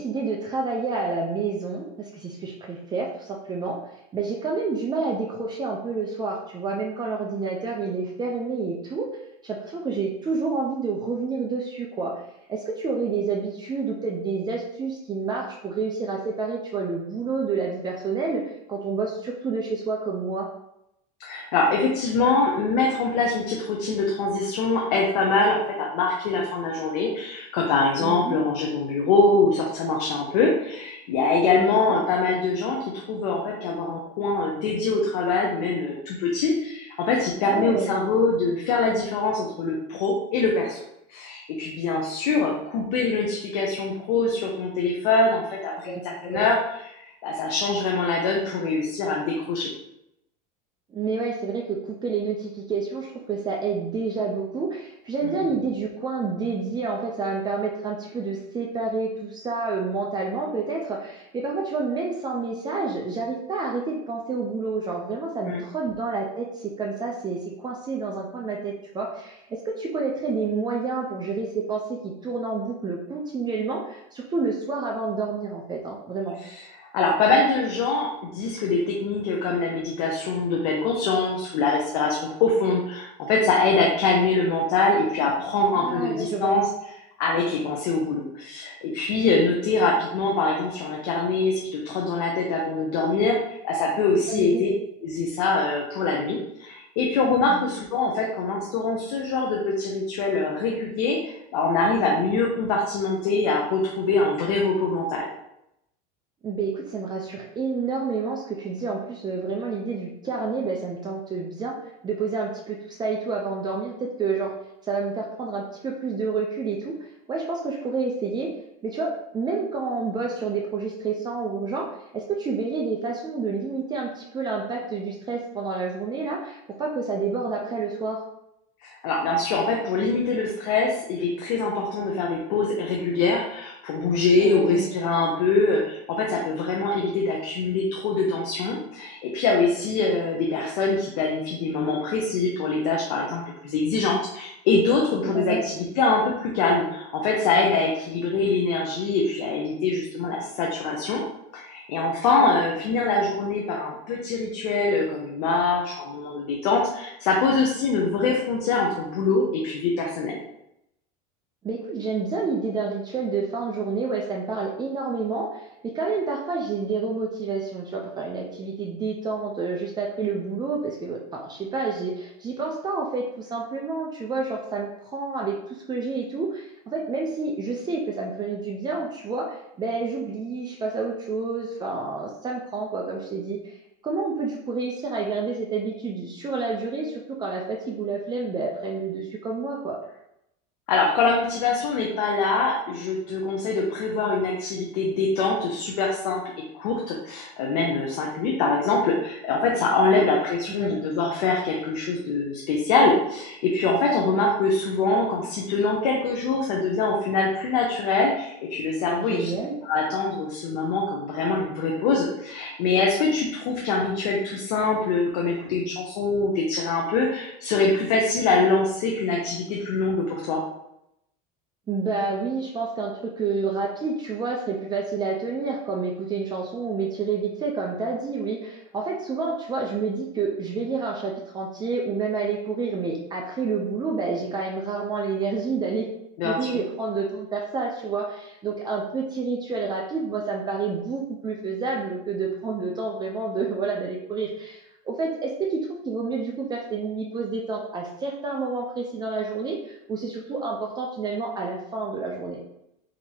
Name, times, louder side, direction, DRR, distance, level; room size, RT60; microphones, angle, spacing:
voice 1, 0.0-3.8 4.1-9.1 9.4-12.2 12.5-20.5 28.0-28.5 31.6-32.0 37.4-37.9 45.8-46.4 50.9-76.4 85.7-86.5 94.3-94.6 97.5-97.6 106.4-111.7 112.0-114.5 114.8-118.5 118.8-128.2 134.4-134.9 145.2-145.7 152.4-152.6 161.6-183.8 184.0-190.0 200.1-200.3 200.7-201.0 209.2-209.7 221.9-236.1 236.4-252.6, right 4 dB, 20° right, 0 dB, 0.6 m, -29 dB
voice 2, 21.2-40.8 41.1-46.6 47.0-49.7 55.2-55.5 65.5-65.6 76.5-86.7 87.2-94.7 95.0-105.3 128.8-151.2 151.5-160.4 190.9-196.4 196.7-209.5 209.8-220.6 236.4-236.7, left 3 dB, 85° left, -1 dB, 0.9 m, -24 dB
5.1 x 3.0 x 2.8 m, 0.79 s
supercardioid pair, 140°, 20 cm